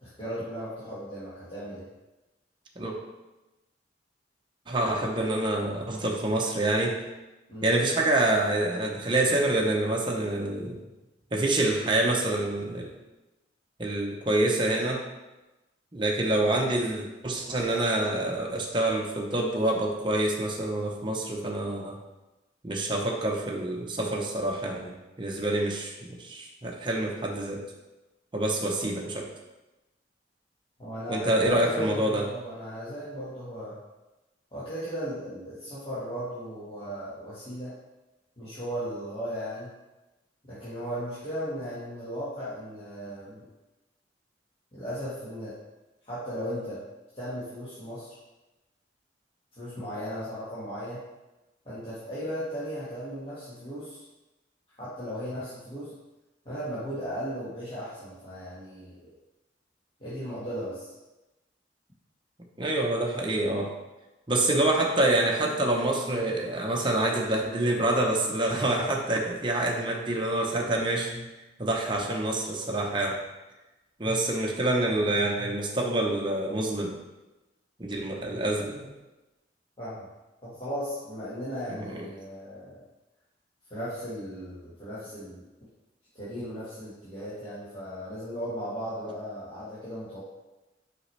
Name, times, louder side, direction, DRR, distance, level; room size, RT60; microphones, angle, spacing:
voice 1, 0.0-1.9 7.5-7.7 30.8-33.8 34.5-37.7 38.4-39.7 40.5-43.5 44.7-45.6 46.0-46.8 47.1-48.1 49.6-51.0 51.6-54.0 54.8-55.9 56.4-59.1 60.0-60.9 79.8-80.1 80.4-82.8 83.7-85.4 86.1-90.2, equal, 30° left, -12 dB, 1.6 m, -36 dB
voice 2, 4.7-7.0 7.6-10.8 11.3-12.9 13.8-15.0 15.9-22.0 22.6-27.6 28.3-29.3 31.1-32.2 62.6-63.7 64.3-71.2 71.6-73.2 74.0-76.9 77.8-78.9 81.7-82.1, right 1 dB, 25° right, 0 dB, 0.8 m, -27 dB
5.7 x 5.0 x 3.3 m, 1.1 s
head